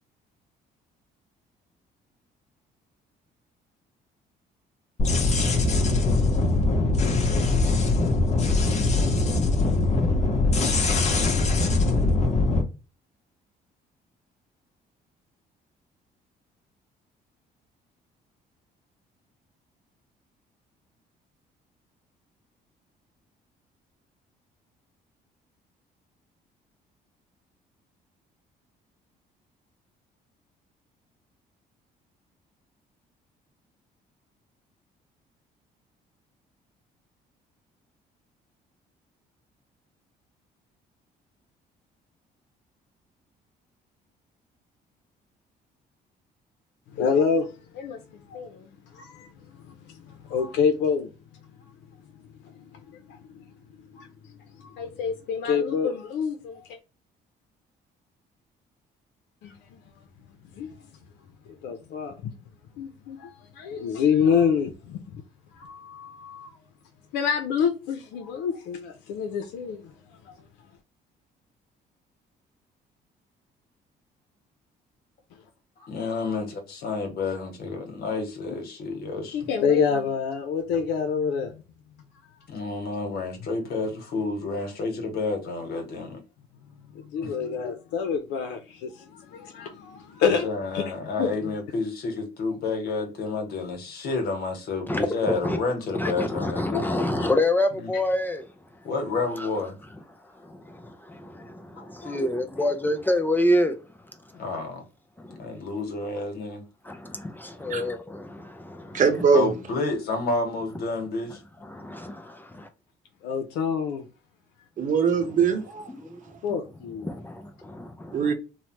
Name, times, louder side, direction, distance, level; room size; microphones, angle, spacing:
sound 1, 5.0-12.6, left 3 dB, 40° left, 0.7 m, -22 dB
voice 1, 46.9-47.5 47.7-48.0 48.3-48.6 48.9-49.3 49.7-50.0 50.2-51.1 52.6-52.7 53.1-53.4 53.9-54.1 54.6-56.8 59.4-59.5 60.6-60.7 61.6-62.1 62.8-65.2 65.5-66.5 67.1-69.9 70.3-70.4 78.5-78.6 79.3-81.5 86.9-90.5 90.7-90.8 91.2-91.3 96.7-96.9 97.2-97.3 113.2-114.1 116.4-117.1, left 6 dB, 90° left, 0.5 m, -27 dB
voice 2, 75.8-79.4 82.5-86.2 87.2-87.7 90.2-96.8 97.8-97.9 98.8-99.7 102.0-102.7 104.4-104.8 105.4-106.6 109.3-111.4, left 3 dB, 65° left, 1.0 m, -30 dB
voice 3, 96.0-98.5 99.4-99.5 100.4-103.8 105.2-105.5 106.8-109.0 111.6-112.7 115.9-116.2 117.0-118.3, left 1 dB, 10° left, 0.4 m, -27 dB
voice 4, 108.9-109.5 114.8-115.9 118.1-118.3, right 6 dB, 50° right, 0.8 m, -22 dB
3.1 x 2.0 x 2.9 m
cardioid pair, 100°, 17 cm